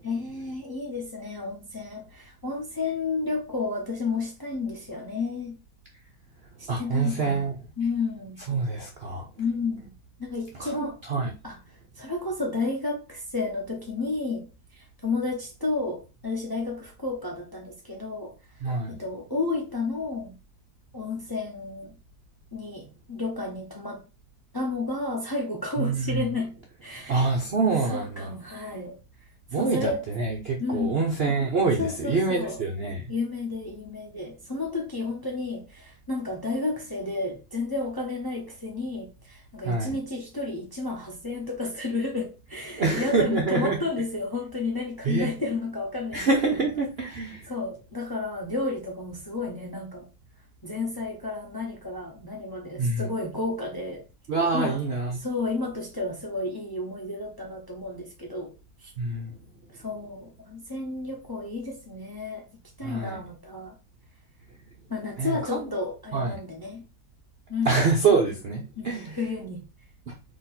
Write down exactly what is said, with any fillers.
えー、いいですね、温泉。温泉旅行、私もしたいんですよね。してあ、温ないな。泉、うん。そうですか。うん。なんか一番、はい。あ、それこそ大学生の時に、友達と、私大学福岡だったんですけど、はい。えっと、大分の温泉に、旅館に泊まったのが最後かうんうもしれなん。い。ああ、そうなんだ。そうかも、はい。そう、大分っそれ、てね、結構温うん。泉多いですよ。そうそう有名ですよそう。ね。有名で有名で。その時本当になんか大学生で全然お金ないくせに、なんかはい。いちにちひとりいちまんはっせんえんとかする宿に泊まったんですよ。本当に何考ええ てるのかわかんないんですけど。そう。だから料理とかもすごいね、なんか前菜から何から何までうん。すごい豪華で、うわあ、いいまあ、な。そう今としてはすごいいい思い出だったなと思うんですけど、うん。そう、温泉旅行いいですね。行きたいな、はまた。まあ、い。ね、夏はちょかん、っとあれはい。なんでね。うん、そうですね。うん、冬に。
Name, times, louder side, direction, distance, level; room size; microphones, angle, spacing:
voice 1, 0.0-5.6 6.6-7.4 7.8-8.4 9.4-9.9 10.2-10.9 11.4-18.3 18.9-20.4 20.9-21.9 22.5-24.0 24.5-26.5 26.8-27.3 27.8-29.0 29.5-30.0 30.6-31.0 31.8-32.6 33.1-46.3 47.5-50.1 50.6-54.0 54.5-54.8 55.2-58.5 58.8-58.9 59.7-62.5 62.8-63.7 64.9-66.9 67.5-67.7 68.8-69.6, left 3 dB, 20° left, 0.7 m, -32 dB
voice 2, 6.7-7.5 8.5-9.3 10.6-11.3 18.6-19.0 25.8-26.3 27.1-28.3 29.5-33.1 39.6-39.9 42.8-43.8 45.0-45.3 46.1-47.5 52.8-53.1 54.3-55.2 59.0-59.4 62.8-63.2 65.2-65.7 66.1-66.3 67.7-69.2 70.1-70.2, right 4 dB, 55° right, 0.7 m, -26 dB
4.0 x 2.9 x 4.3 m
omnidirectional pair, 1.8 m